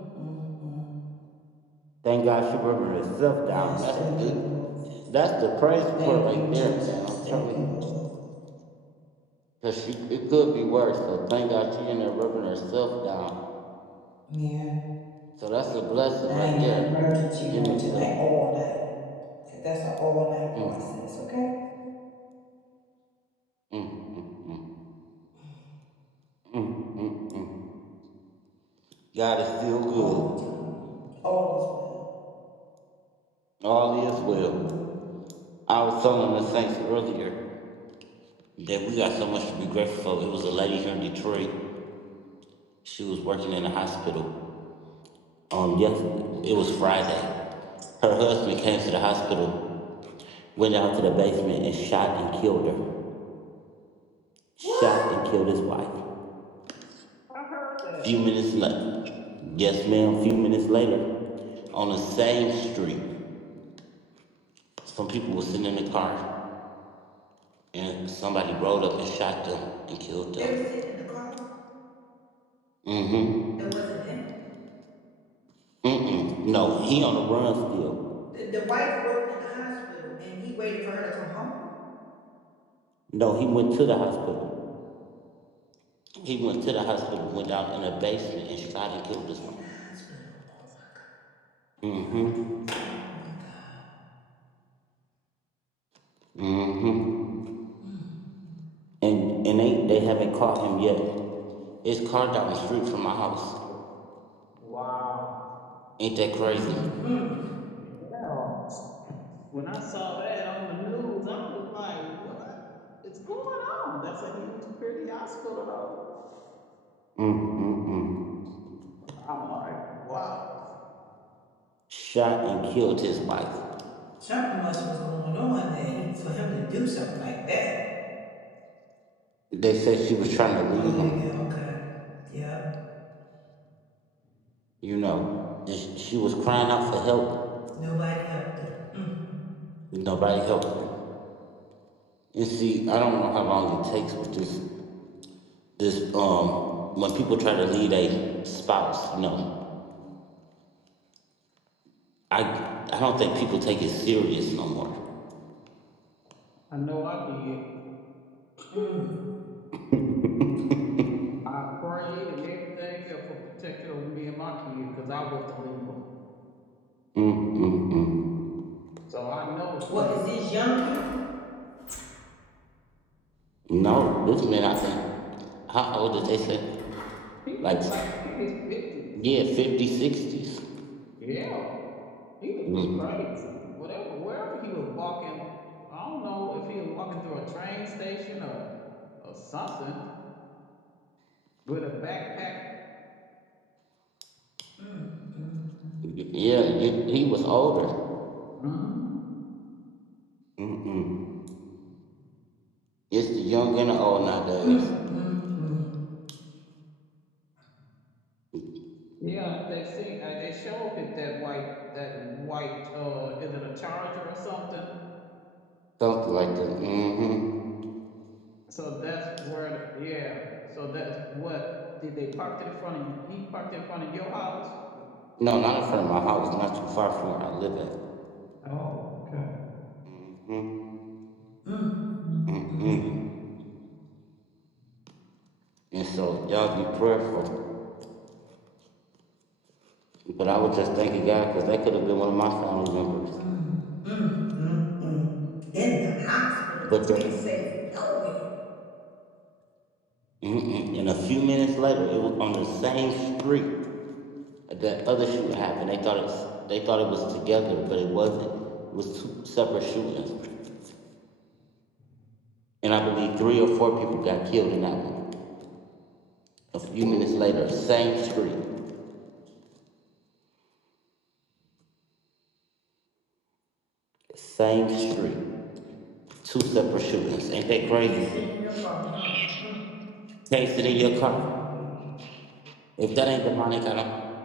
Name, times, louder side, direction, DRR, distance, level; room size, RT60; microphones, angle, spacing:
voice 1, 0.1-0.9 3.5-4.6 6.0-8.0 14.3-14.7 16.3-18.8 19.5-21.5 25.4-25.6 30.0-30.8 31.2-32.0 34.2-34.9 45.5-45.6 46.6-46.8 54.6-55.0 70.4-71.4 73.6-74.3 78.3-81.7 89.4-90.2 90.5-91.0 92.7-93.9 97.8-98.1 98.4-98.5 106.4-107.5 124.2-127.7 130.8-131.8 132.3-132.6 137.7-139.4 158.7-159.0 169.9-171.2 194.8-195.1 195.3-195.5 195.8-195.9 204.6-205.9 231.6-231.9 232.2-233.0 243.4-245.3 245.7-248.5 277.7-279.8 280.9-281.0 281.3-281.5 281.8-282.1, left 1 dB, 80° left, -8 dB, 1.1 m, -29 dB
voice 2, 2.0-4.3 5.1-7.7 9.6-13.3 15.4-16.8 17.5-18.1 20.6-20.7 23.7-24.6 26.5-27.5 29.1-30.2 33.6-34.6 35.7-37.3 38.6-41.5 42.9-44.3 45.5-47.3 48.0-49.6 50.0-52.8 54.6-55.9 58.0-58.7 59.4-61.0 61.7-63.0 64.9-66.3 67.7-70.5 72.9-73.3 75.8-77.9 83.1-84.5 86.1-89.6 91.8-92.4 96.3-97.0 99.0-101.0 101.8-103.5 106.0-106.8 117.2-118.2 121.9-123.5 129.5-131.1 134.8-135.3 135.7-137.3 139.9-140.9 142.3-144.6 145.8-146.6 147.0-149.5 152.3-152.6 152.9-155.0 159.7-161.1 167.1-168.2 173.7-175.0 175.7-176.6 177.6-177.8 179.2-180.6 182.7-182.9 196.0-197.9 200.6-201.1 203.1-204.8 208.5-208.6 216.0-217.4 225.4-227.9 230.1-230.7 232.5-233.1 235.9-237.5 240.3-243.4 246.9-247.2 250.4-253.7 254.7-256.4 256.7-258.5 258.9-260.3 262.8-265.1 266.7-268.6 274.4-275.4 276.4-278.3 278.7-278.9 279.2-279.6 280.5-281.5 282.2-284.0, right 5 dB, 35° right, 6 dB, 0.4 m, -25 dB
voice 3, 57.3-58.1 72.9-73.1 103.6-103.8 104.5-105.3 107.7-109.2 109.5-112.6 113.0-116.0 116.3-116.5 118.8-120.8 135.4-135.5 156.3-156.4 156.7-157.6 158.6-158.9 161.5-166.0 169.1-170.2 176.1-176.2 177.4-179.1 181.2-181.8 182.4-185.4 185.8-188.6 189.2-190.0 191.7-192.5 198.6-199.2 209.2-211.7 211.9-214.9 218.7-220.4 220.7-221.6 222.0-225.0 228.6-229.6 240.6-240.8 267.0-268.0, left 2 dB, 15° left, -2 dB, 0.5 m, -35 dB
sound 1, 170.6-171.2 171.8-172.3 173.8-174.2 174.6-175.0 175.7-175.8 176.3-178.2 178.6-178.7, left 1 dB, 40° left, 0.9 m, -41 dB
6.0 x 2.0 x 3.6 m, 2.4 s
cardioid pair, 110°, 17 cm